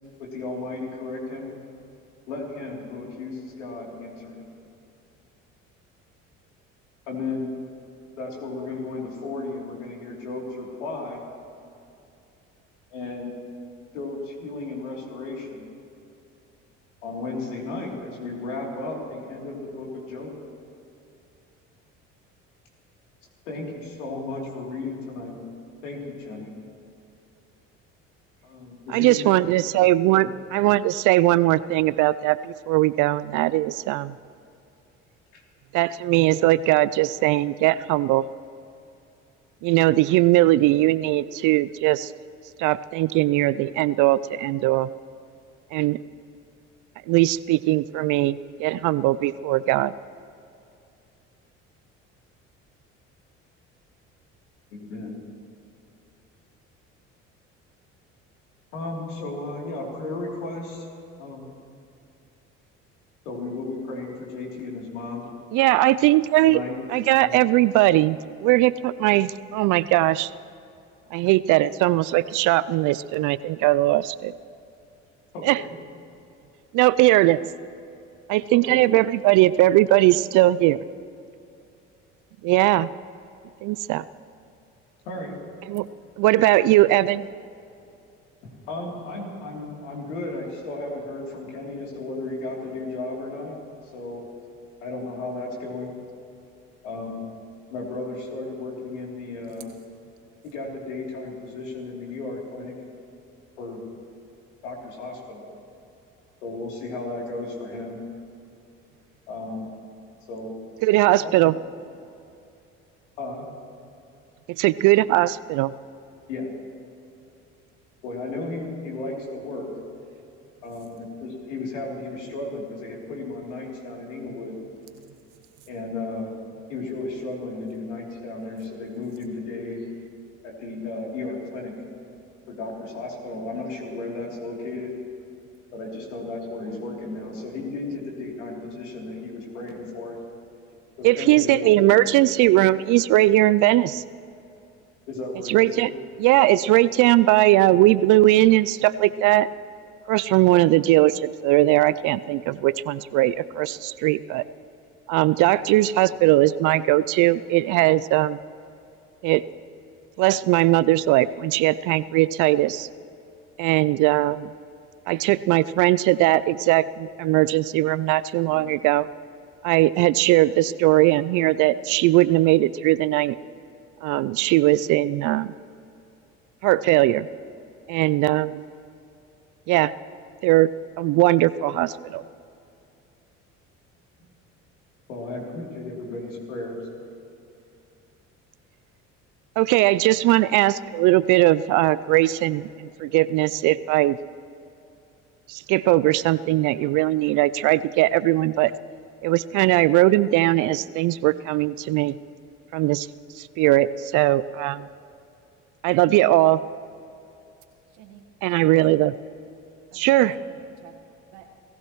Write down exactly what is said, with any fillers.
Would the Almighty correct him? Let him who accuses God answer him. And then that's where we're going to go into forty, and we're going to hear Job's reply. And Job's healing and restoration on Wednesday night as we wrap up the end of the book of Job. Thank you so much for reading tonight. Thank you, Jenny. Um, I just wanted to say one. I wanted to say one more thing about that before we go, and that is um, that to me is like God just saying, "Get humble." You know, the humility you need to just stop thinking you're the end all to end all, and at least speaking for me, get humble before God. Amen. Um, so, uh, yeah, prayer requests. Um, so we will be praying for J T and his mom. Yeah, I think I, I got everybody. Where did I put my, oh my gosh. I hate that. It's almost like a shopping list, and I think I lost it. Okay. Nope, here it is. I think I have everybody, if everybody's still here. Yeah, I think so. All right. And what about you, Evan? Um, I'm, I'm, I'm good. I still haven't heard from Kenny as to whether he got the new job or not, so I don't know how that's going. Um, my brother started working in the, uh, he got the daytime position in the New York clinic for Doctor's Hospital. So we'll see how that goes for him. Um, so good hospital. Uh, it's a good hospital. Yeah. Well, I know he, he likes the work. Um, just, he was having, he was struggling because they had put him on nights down in Inglewood. And uh, he was really struggling to do nights down there, so they moved him to days at the uh, New York clinic for Doctor's Hospital. I'm not sure where that's located, but I just know that's where he's working now. So he did get the daytime position that he was praying for. If he's in the emergency room, he's right here in Venice. Is that it's right down, yeah, it's right down by uh, We Blew In and stuff like that. Across from one of the dealerships that are there. I can't think of which one's right across the street, but um, Doctor's Hospital is my go-to. It has, um, it blessed my mother's life when she had pancreatitis. And um, I took my friend to that exact emergency room not too long ago. I had shared the story on here that she wouldn't have made it through the night. Um, she was in uh, heart failure. And um, yeah, they're a wonderful hospital. Well, I appreciate everybody's prayers. Okay, I just want to ask a little bit of uh, grace and, and forgiveness if I skip over something that you really need. I tried to get everyone, but it was kind of, I wrote them down as things were coming to me from the Spirit. So um, I love you all. Jenny, and I really love you. Sure.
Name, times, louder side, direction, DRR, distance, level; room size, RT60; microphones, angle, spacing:
voice 1, 0.2-1.5 2.3-4.5 7.1-7.5 8.2-11.2 12.9-13.3 13.9-15.6 17.0-20.3 23.4-25.3 25.8-26.5 28.4-29.3 30.0-30.2 35.3-35.4 54.7-55.2 58.7-60.9 61.2-61.5 63.2-65.3 66.4-66.8 67.2-67.4 75.3-75.7 78.7-78.8 85.0-85.4 88.4-93.6 93.9-94.2 94.8-95.9 96.8-97.2 97.7-99.7 100.4-102.7 103.6-103.8 104.6-105.4 106.4-108.0 109.3-109.7 110.3-110.5 111.2-111.5 113.2-113.5 116.3-116.5 118.0-119.7 120.6-124.6 125.7-126.3 126.7-129.8 130.4-131.7 132.5-134.9 135.7-140.2 141.0-142.2 145.1-145.9 150.6-150.7 185.1-186.8, left 3 dB, 80° left, -2 dB, 3.3 m, -34 dB
voice 2, 28.9-34.2 35.7-38.2 39.6-42.1 42.6-44.9 45.7-46.0 47.1-49.9 65.5-66.6 66.9-70.3 71.1-74.3 75.4-75.7 76.7-77.5 78.3-80.8 82.4-82.9 83.6-84.0 85.7-85.9 86.2-87.3 110.8-111.6 114.6-115.7 141.0-144.0 145.3-145.9 146.2-149.5 150.1-154.4 155.1-158.4 159.2-159.4 160.2-162.9 163.6-164.5 165.1-169.1 169.6-173.4 174.0-175.5 176.6-177.3 177.9-178.6 179.7-179.9 180.4-180.7 181.0-182.2 189.6-194.2 195.5-198.7 199.2-202.1 202.7-203.1 203.4-204.9 205.8-206.6 208.4-209.2 209.9-210.4, right 17 dB, 60° right, 18 dB, 0.5 m, -19 dB
voice 3, 207.9-208.8 209.9-210.9 211.3-211.5, right 10 dB, 80° right, 4 dB, 1.6 m, -49 dB
30.0 x 15.5 x 3.1 m, 2.6 s
hypercardioid pair, 60°, 36 cm